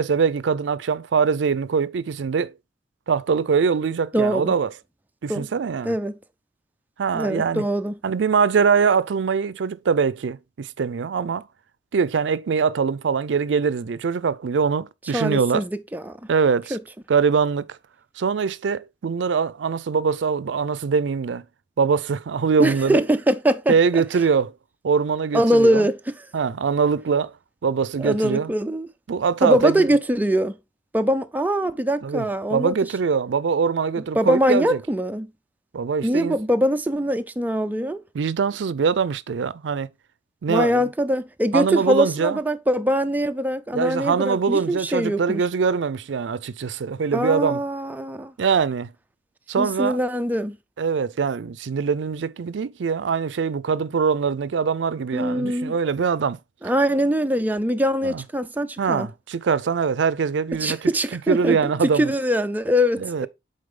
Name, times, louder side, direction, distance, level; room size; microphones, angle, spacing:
voice 1, 0.0-2.5 3.1-4.7 5.2-6.0 7.0-7.6 8.0-11.4 11.9-15.6 16.3-16.8 17.1-17.8 18.2-21.4 21.8-23.0 23.7-24.5 24.8-25.9 26.3-27.3 27.6-28.5 29.1-29.9 32.0-34.8 35.7-36.4 38.1-39.9 40.4-40.9 41.5-42.4 43.7-47.6 48.4-48.9 49.5-50.0 50.8-56.4 58.0-58.2 58.8-62.1 63.0-63.3, right 5 dB, 85° right, 0.4 m, -23 dB
voice 2, 4.1-4.5 5.3-5.5 5.8-6.1 7.1-7.9 15.1-16.2 16.7-16.8 22.6-24.0 25.3-26.1 28.0-28.9 29.4-30.6 30.9-32.7 34.1-35.3 36.0-38.0 40.5-45.4 47.1-48.3 49.6-50.6 55.1-55.7 56.6-59.1 60.6-63.3, equal, 10° right, 0.4 m, -22 dB
8.6 x 3.9 x 3.7 m
head